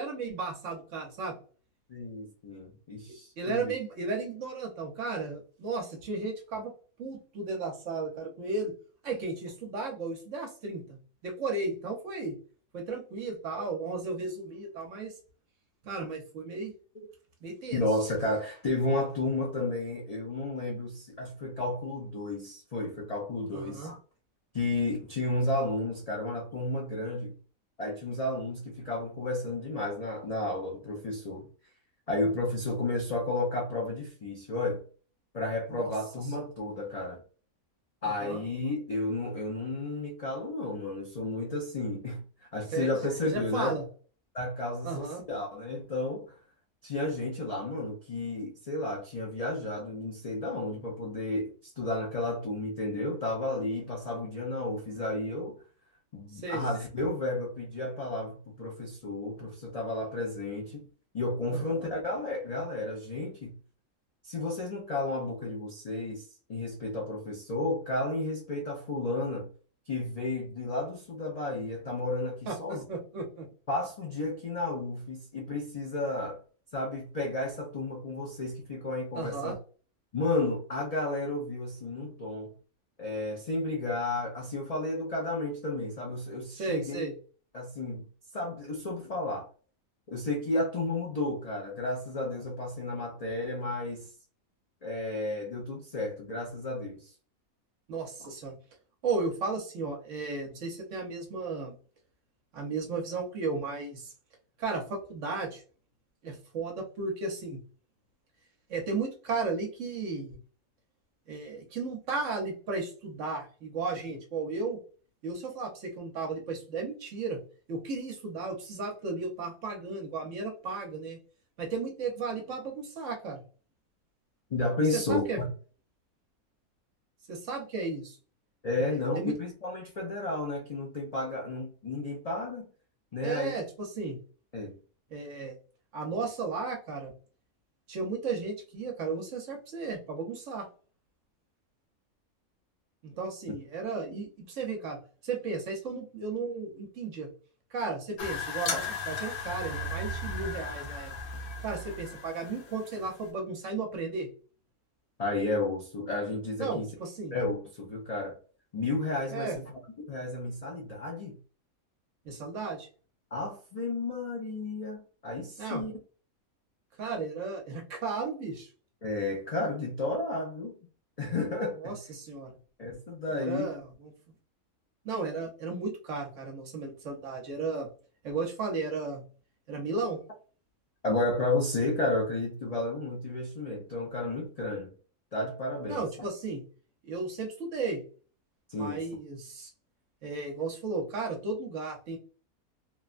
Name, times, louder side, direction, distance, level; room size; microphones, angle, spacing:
voice 1, 0.0-1.4 3.4-6.7 7.0-8.7 9.0-12.4 12.7-15.1 15.8-16.7 17.4-17.8 23.5-23.9 35.7-35.9 38.0-38.4 42.7-42.9 43.3-43.9 44.8-45.2 56.3-56.7 61.5-61.9 72.5-73.5 79.1-79.6 86.5-87.2 97.9-98.5 99.0-101.7 102.5-104.1 104.6-105.6 106.2-107.6 108.7-110.4 111.3-114.8 115.2-117.4 117.7-121.2 121.6-123.4 124.9-125.5 127.3-128.2 128.8-129.3 133.2-134.2 135.1-135.5 135.9-137.1 137.9-140.7 143.0-147.3 147.7-151.1 151.6-154.3 156.6-157.3 159.3-159.6 162.2-162.9 165.6-165.9 167.0-168.7 171.8-172.6 173.3-174.1 175.0-177.9 178.2-179.2 179.7-180.2 185.9-186.6 187.1-188.0 188.8-189.7 190.2-192.2, right 4 dB, 60° right, 1.1 m, -34 dB
voice 2, 1.9-3.7 17.7-24.0 24.5-27.3 27.8-31.5 32.1-34.8 35.3-37.2 38.0-42.2 42.5-43.8 44.3-46.3 46.8-55.6 56.1-60.9 61.1-63.6 64.2-66.2 66.5-69.5 69.9-72.8 73.7-76.4 76.7-79.5 80.1-82.5 83.0-87.1 87.5-88.1 88.3-89.5 90.1-94.1 94.8-97.1 124.5-125.5 128.6-132.7 133.1-133.6 134.5-134.8 155.2-156.9 157.3-158.4 158.7-159.7 160.1-161.4 163.3-165.9 169.0-170.8 171.2-172.0 172.8-173.7 181.0-184.9 185.3-186.0 188.7-189.0, left 2 dB, 65° left, 0.3 m, -32 dB
sound 1, 148.2-153.3, left 3 dB, 80° left, 1.3 m, -36 dB
3.1 x 2.1 x 2.4 m
omnidirectional pair, 1.5 m